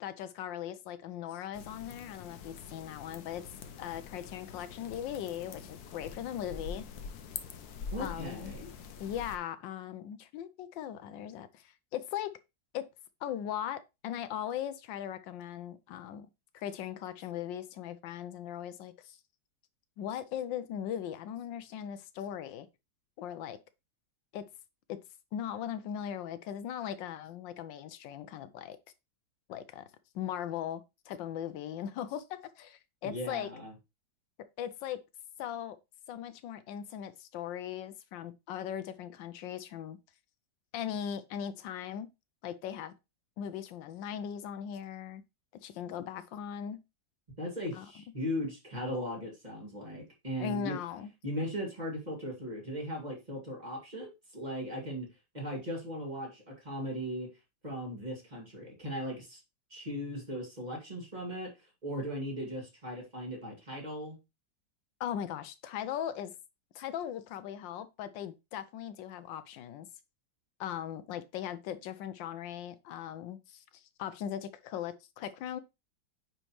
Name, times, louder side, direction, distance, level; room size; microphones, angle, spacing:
voice 1, 0.0-3.5 3.8-6.8 8.0-8.5 9.0-12.3 12.7-12.9 13.2-16.3 16.5-19.2 20.0-22.7 23.2-23.6 24.3-24.4 24.9-25.0 25.3-28.8 29.5-29.9 30.1-33.5 34.6-35.0 35.4-35.8 36.1-40.0 40.7-42.1 42.4-42.9 43.4-45.2 45.6-46.8 47.7-47.9 50.4-51.1 65.0-66.3 66.7-69.9 70.6-75.6, left 10 dB, 80° left, 1.3 m, -39 dB
sound 1, 1.5-9.4, left 5 dB, 65° left, 1.1 m, -45 dB
voice 2, 7.9-8.7 33.0-33.7 47.4-50.8 51.2-55.1 55.3-57.3 57.6-59.4 59.7-61.5 61.8-64.2, equal, 25° right, 2.2 m, -38 dB
9.0 x 4.1 x 3.0 m
omnidirectional pair, 2.0 m